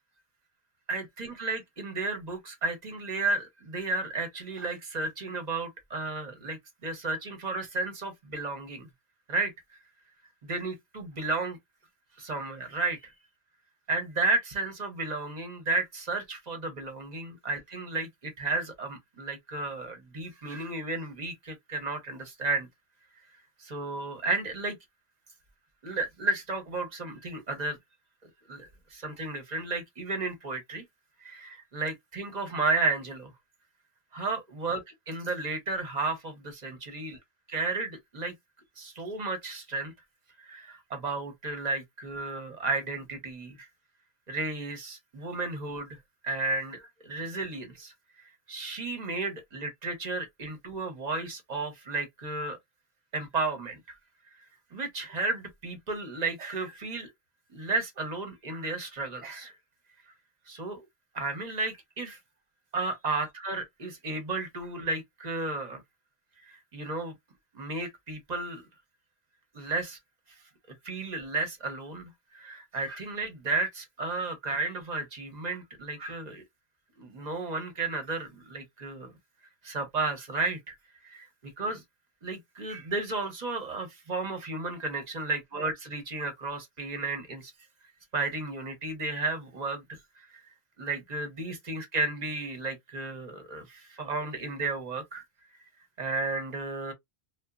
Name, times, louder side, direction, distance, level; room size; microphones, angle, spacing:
voice 1, 0.9-8.9 9.3-9.5 10.4-11.6 12.2-13.1 13.9-22.7 23.6-24.8 25.8-27.8 28.5-30.8 31.2-33.3 34.1-37.2 37.5-38.3 38.8-39.9 40.4-43.7 44.3-46.0 46.2-47.9 48.5-52.6 53.1-53.8 54.7-57.1 57.5-59.5 60.5-60.8 61.1-62.2 62.7-65.8 66.4-67.1 67.5-68.6 69.5-70.0 70.8-76.4 77.0-79.1 79.6-80.7 81.0-81.3 81.6-81.8 82.2-87.5 88.1-90.3 90.8-95.2 96.0-96.9, right 3 dB, 45° right, 0.8 m, -33 dB
2.8 x 2.1 x 2.3 m
omnidirectional pair, 1.1 m